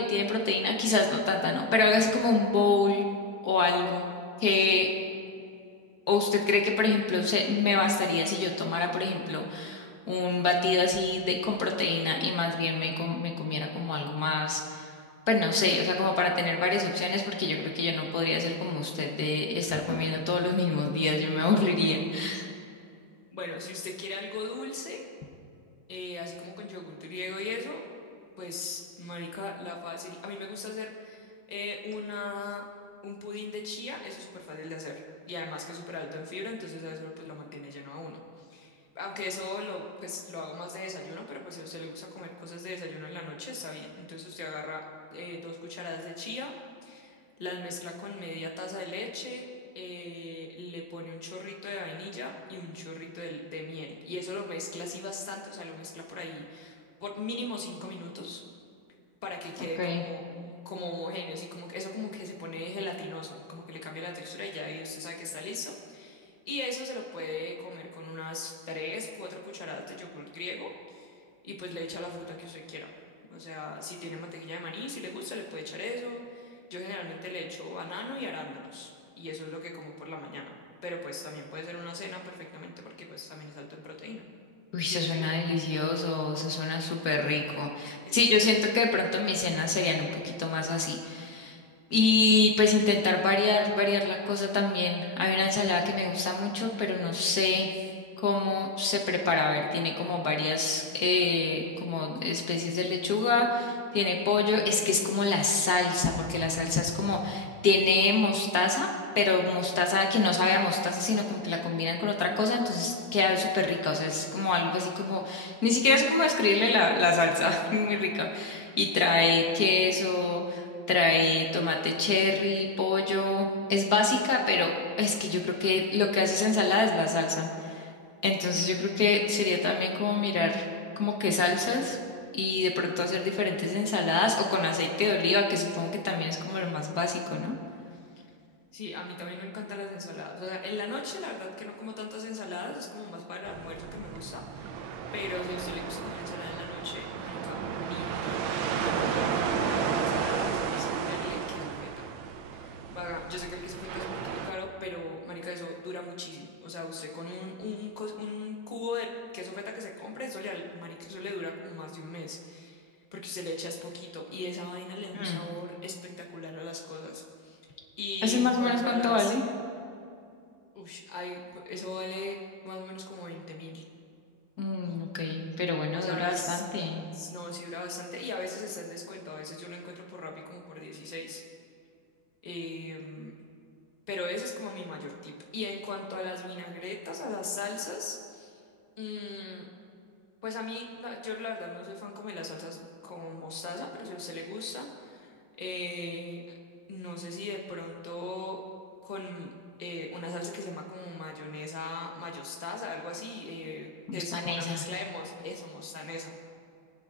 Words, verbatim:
tiene proteína, quizás no tanta, ¿no? Pero hagas como un bowl o algo que, o usted cree que, por ejemplo, se, me bastaría si yo tomara, por ejemplo, un batido así de, con proteína y más bien me, me comiera como algo más, pues no sé, o sea, como para tener varias opciones, porque yo creo que yo no podría ser como usted de estar comiendo todos los mismos días, yo me aburriría. Bueno, si usted quiere algo dulce, eh, así como con yogur griego y eso, pues, marica, la fácil. A mí me gusta hacer eh, una, un pudín de chía, eso es súper fácil de hacer. Y además que es súper alto en fibra, entonces eso pues lo mantiene lleno a uno. Aunque eso lo, pues, lo hago más de desayuno, pero pues si a usted le gusta comer cosas de desayuno en la noche, está bien. Entonces usted agarra eh, dos cucharadas de chía, las mezcla con media taza de leche, eh, le pone un chorrito de vainilla y un chorrito de, de miel. Y eso lo mezcla así bastante, o sea, lo mezcla por ahí por mínimo cinco minutos para que quede okay. como, como homogéneo, así como que eso como que se pone gelatinoso, como que le cambia la textura y ya y usted sabe que está listo. Y eso se lo puede comer con unas tres, cuatro cucharadas de yogur griego y pues le echa la fruta que usted quiera. O sea, si tiene mantequilla de maní, si le gusta le puede echar eso. Yo generalmente le echo banano y arándanos y eso es lo que como por la mañana. Pero pues también puede ser una cena perfectamente porque pues también es alto en proteína. Uy, eso suena delicioso, eso suena súper rico. Sí, yo siento que de pronto mis cenas serían un poquito más así. Y pues intentar variar, variar la cosa también. Hay una ensalada que me gusta mucho, pero no sé cómo se prepara. A ver, tiene como varias eh, como especies de lechuga, tiene pollo. Es que es como la salsa, porque la salsa es como, tiene mostaza, pero mostaza que no sabe a mostaza, sino como que la combinan con otra cosa, entonces queda súper rica. O sea, es como algo así como, ni siquiera es como describirle la, la salsa, muy rica. Y trae queso, trae tomate cherry, pollo, es básica, pero es que yo creo que lo que hace esa ensalada es la salsa. Entonces yo creo que sería también como mirar como qué salsas y de pronto hacer diferentes ensaladas o con aceite de oliva, que supongo que también es como lo más básico, ¿no? Sí, a mí también me encantan las ensaladas. O sea, en la noche la verdad que no como tantas ensaladas, es como más para el almuerzo que me gusta, pero si a usted le gusta comer ensalada en la noche, yo sé que el queso es un poquito caro, pero marica, eso dura muchísimo. O sea, usted con un, un, un cubo de queso feta que se compre, eso le, marica, eso le dura como más de un mes, porque usted le echa es poquito y esa vaina le da un sabor mm. espectacular a las cosas. Y ¿así más o menos cuánto vale? Uy, hay, eso vale más o menos como veinte mil. Mm, ok, pero bueno, o sea, dura bastante. No, sí dura bastante y a veces está en descuento, a veces yo lo encuentro por Rappi como por dieciséis. Eh, pero ese es como mi mayor tip. Y en cuanto a las vinagretas, a las salsas, mmm, pues a mí, yo la verdad no soy fan como de las salsas con mostaza, pero si a usted le gusta, eh, no sé si de pronto con eh, una salsa que se llama como mayonesa mayostaza, algo así, eh, es una mezcla de mo eso, mostanesa.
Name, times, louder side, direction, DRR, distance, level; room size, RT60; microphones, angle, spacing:
voice 1, 0.0-3.1 3.4-4.1 4.4-4.9 6.1-14.9 15.3-22.5 59.8-60.0 84.7-91.6 91.9-97.7 98.2-108.9 109.2-124.7 125.0-127.9 128.2-130.7 131.0-132.0 132.3-137.5 165.1-165.4 168.2-169.4 174.6-177.0 204.1-204.8, left 4 dB, 60° left, 2 dB, 1.2 m, -26 dB
voice 2, 19.7-20.1 23.3-25.1 25.9-27.8 28.4-32.6 33.0-35.0 35.3-44.8 45.1-46.5 46.8-49.5 49.7-58.4 59.2-72.9 73.3-78.9 79.2-80.5 80.8-84.2 84.9-85.4 88.1-88.3 104.5-104.7 109.8-109.9 138.7-144.8 145.1-148.4 148.7-152.1 152.5-159.1 159.3-167.6 168.0-169.3 170.7-171.4 171.7-172.4 172.6-173.8 174.9-175.0 175.9-176.6 177.1-181.4 182.4-183.3 184.1-188.6 189.0-189.7 190.4-196.4 196.9-198.6 199.0-199.5 199.8-206.3, left 3 dB, 30° left, 1 dB, 0.9 m, -39 dB
sound 1, 143.5-154.5, right 7 dB, 80° right, 1.4 m, -33 dB
23.0 x 9.7 x 2.4 m, 2.5 s
omnidirectional pair, 2.1 m